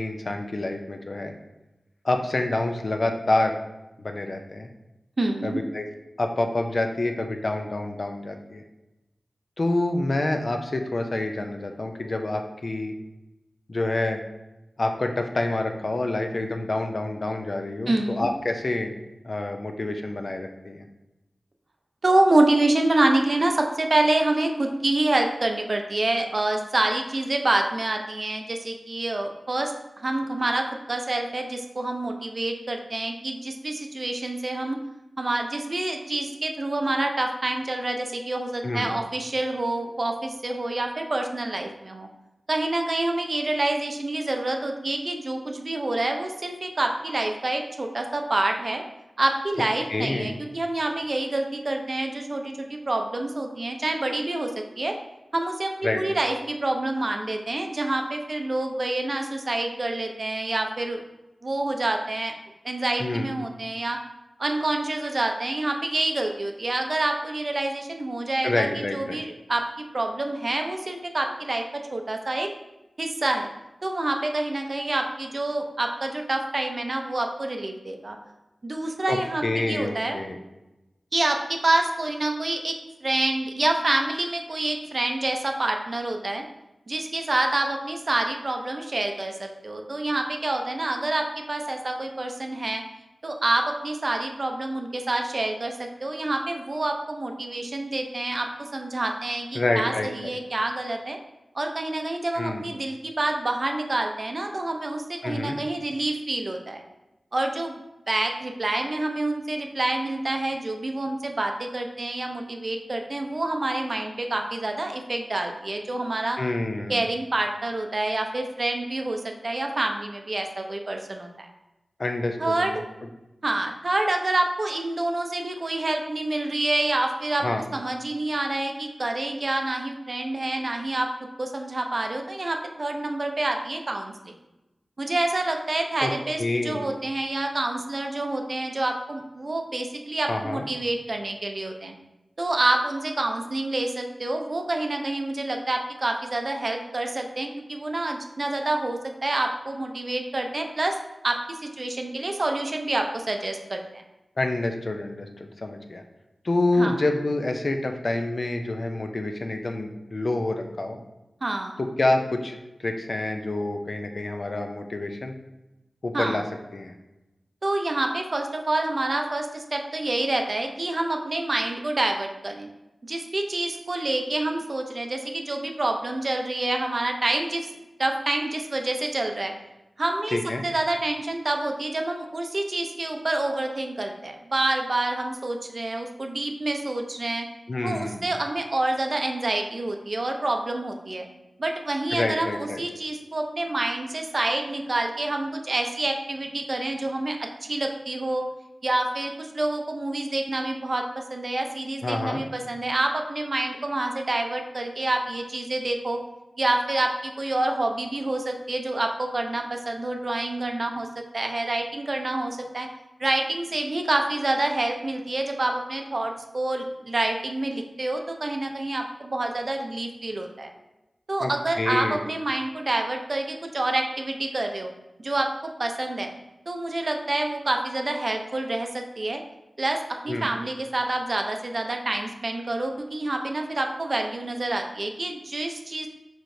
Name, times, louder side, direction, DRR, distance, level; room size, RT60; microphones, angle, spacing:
voice 1, 0.0-1.3 2.0-3.6 4.0-4.7 5.4-5.8 6.2-8.6 9.6-12.9 13.7-14.2 14.8-18.9 19.2-20.8 38.6-38.9 49.9-50.4 55.8-56.0 63.0-63.3 68.4-69.2 79.1-80.4 99.5-100.1 102.3-102.6 105.2-105.6 116.4-117.1 122.0-122.8 127.4-127.6 136.0-136.1 136.4-136.9 140.3-140.6 154.4-156.0 156.4-161.0 161.8-165.3 166.0-166.4 166.7-166.9 180.3-180.6 187.7-188.3 192.1-192.8 202.0-202.4 221.4-221.5 221.8-222.2 230.3-230.5, left 2 dB, 55° left, 4 dB, 0.5 m, -27 dB
voice 2, 5.2-5.6 17.9-18.3 22.0-34.8 35.2-42.1 42.5-48.8 49.2-55.0 55.3-61.0 61.4-62.3 62.6-64.0 64.4-68.7 68.9-69.6 69.9-72.5 73.0-73.5 73.8-78.2 78.6-80.2 81.1-86.4 86.9-92.8 93.2-101.2 101.5-106.8 107.3-107.8 108.1-116.4 116.9-121.5 122.4-122.7 123.4-127.5 127.7-131.1 131.4-134.3 135.0-141.9 142.4-151.0 151.2-154.0 156.8-157.0 161.4-161.8 166.1-166.4 167.6-172.7 173.0-177.7 178.0-179.5 180.0-187.5 187.8-191.3 191.6-198.4 198.8-201.0 201.3-206.2 206.6-211.1 211.3-212.9 213.2-220.7 221.3-224.9 225.2-226.3 226.7-229.4 229.8-236.1, right 2 dB, 50° right, 3 dB, 0.5 m, -27 dB
4.7 x 4.4 x 2.6 m, 0.99 s
wide cardioid pair, 70°, 0 cm